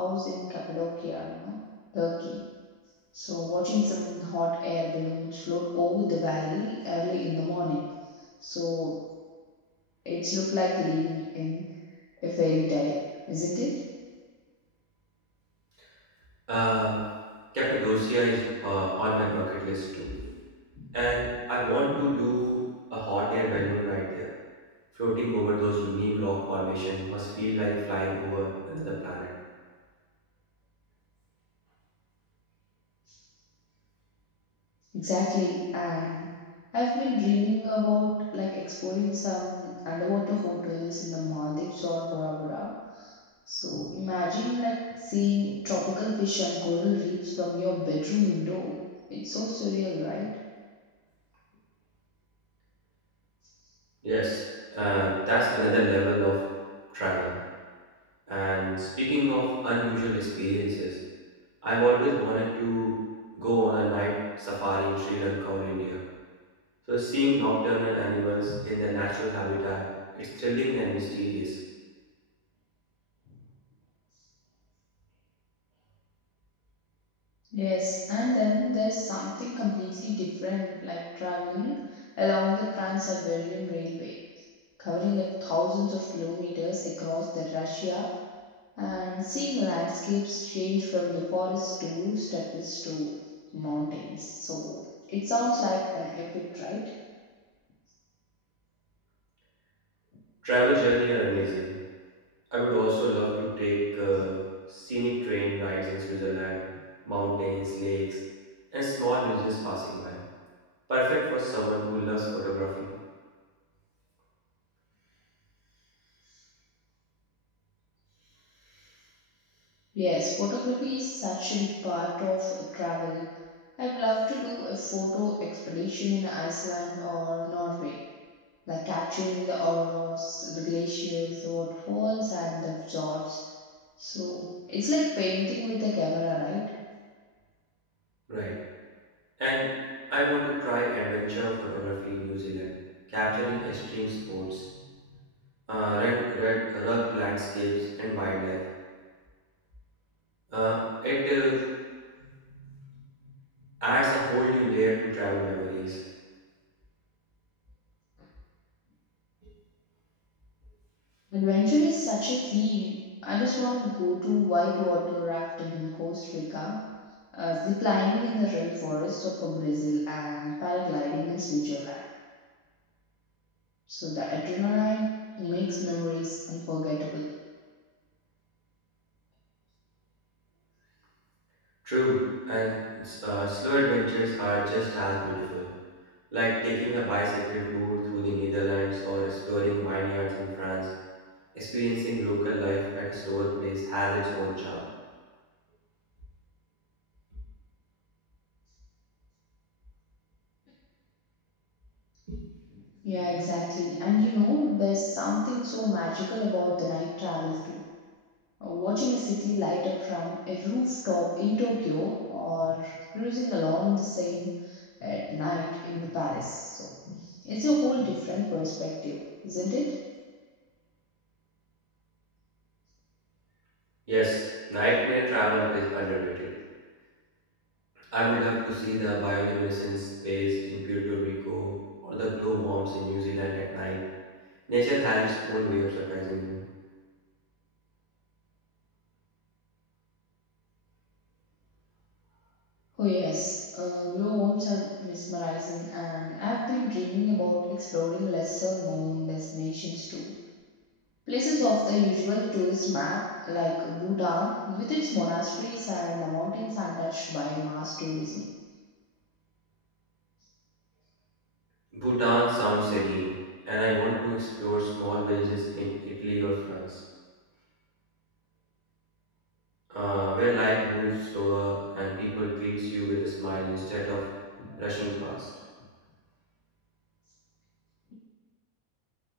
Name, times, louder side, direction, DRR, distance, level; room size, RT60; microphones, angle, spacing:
voice 1, 0.0-1.6 1.9-2.4 3.1-7.9 8.2-9.0 10.1-11.6 12.2-13.9 20.8-20.9 21.9-22.0 23.5-23.7 34.9-36.3 36.7-43.1 43.5-48.8 49.1-50.4 68.5-68.6 77.5-84.2 84.8-88.1 88.8-93.2 93.5-96.9 119.9-123.3 123.8-128.0 128.7-133.4 134.0-136.6 161.3-166.8 167.3-172.0 173.9-175.1 175.4-177.3 203.0-207.8 208.6-220.0 243.0-250.3 251.3-258.5 274.6-274.8, left 3 dB, 65° left, -5 dB, 0.8 m, -29 dB
voice 2, 16.5-17.0 17.5-20.4 20.9-22.6 22.9-24.3 24.9-29.3 54.0-54.4 54.7-56.4 56.9-57.3 58.3-61.0 61.6-62.9 63.4-66.0 66.9-69.9 70.1-71.6 100.4-101.7 102.5-104.4 104.7-106.6 107.0-108.2 108.7-110.2 110.9-112.9 138.3-138.5 139.4-139.7 140.1-142.7 143.1-144.8 145.0-145.1 145.7-148.6 150.5-151.6 152.2-153.3 153.7-156.0 181.8-182.2 182.5-185.7 186.3-190.9 191.5-194.8 202.3-202.4 224.1-226.5 228.1-231.7 232.0-234.0 234.7-236.6 261.9-263.3 263.6-267.0 269.9-274.3 274.8-275.5, right 1 dB, 35° right, -9 dB, 1.2 m, -28 dB
4.2 x 2.8 x 3.3 m, 1.5 s
omnidirectional pair, 1.5 m